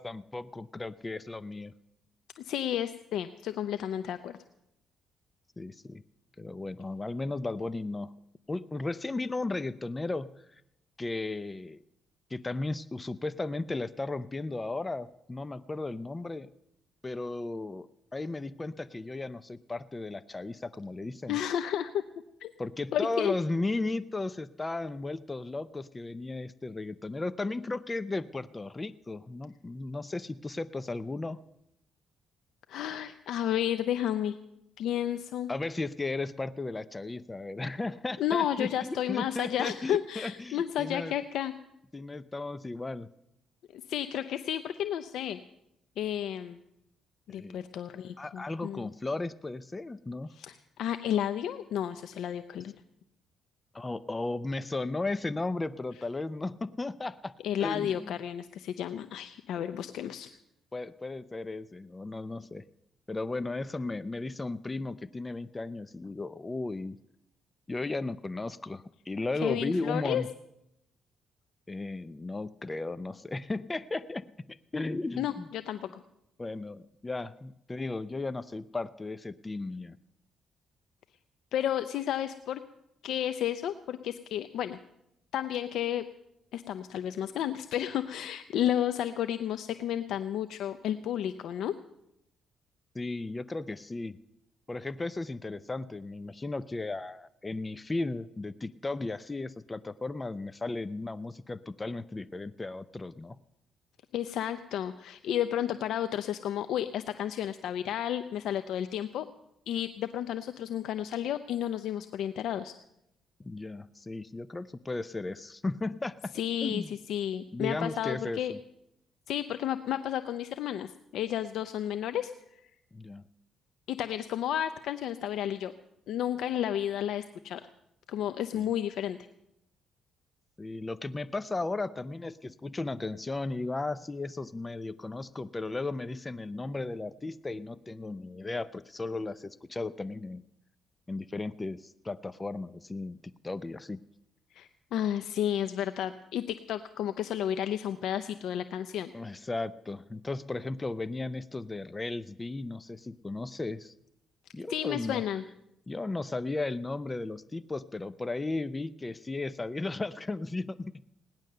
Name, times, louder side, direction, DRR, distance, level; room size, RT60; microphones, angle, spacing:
voice 1, 0.0-1.7 5.6-6.0 6.4-8.1 8.5-10.3 11.0-11.8 12.3-16.5 17.0-21.4 22.6-31.4 35.5-41.1 41.9-43.1 47.3-47.6 48.2-50.3 53.7-57.3 57.6-58.2 60.7-62.6 63.1-67.0 67.7-70.3 71.7-74.3 74.7-75.5 76.4-80.0 92.9-94.2 94.7-103.4 113.4-116.3 116.6-116.9 117.5-118.6 122.9-123.2 128.5-128.7 130.6-140.4 141.1-143.2 143.4-144.0 149.1-153.9 154.5-155.2 155.9-160.9, left 2 dB, 20° left, 14 dB, 0.5 m, -35 dB
voice 2, 2.4-4.4 21.3-22.0 22.4-22.5 22.9-23.3 32.7-34.4 34.8-35.5 38.2-41.5 43.7-45.4 46.0-46.6 47.3-48.9 50.4-52.7 57.4-60.3 69.4-70.2 75.2-76.0 81.5-82.6 83.0-84.8 85.3-86.1 86.5-91.7 104.1-109.3 109.7-112.7 116.3-118.5 119.3-122.3 122.6-122.7 123.9-125.7 126.1-127.6 128.1-129.2 144.5-149.1 154.7-155.4, left 10 dB, 80° left, 10 dB, 0.6 m, -32 dB
17.5 x 10.5 x 6.6 m, 0.82 s
cardioid pair, 90°, 0 cm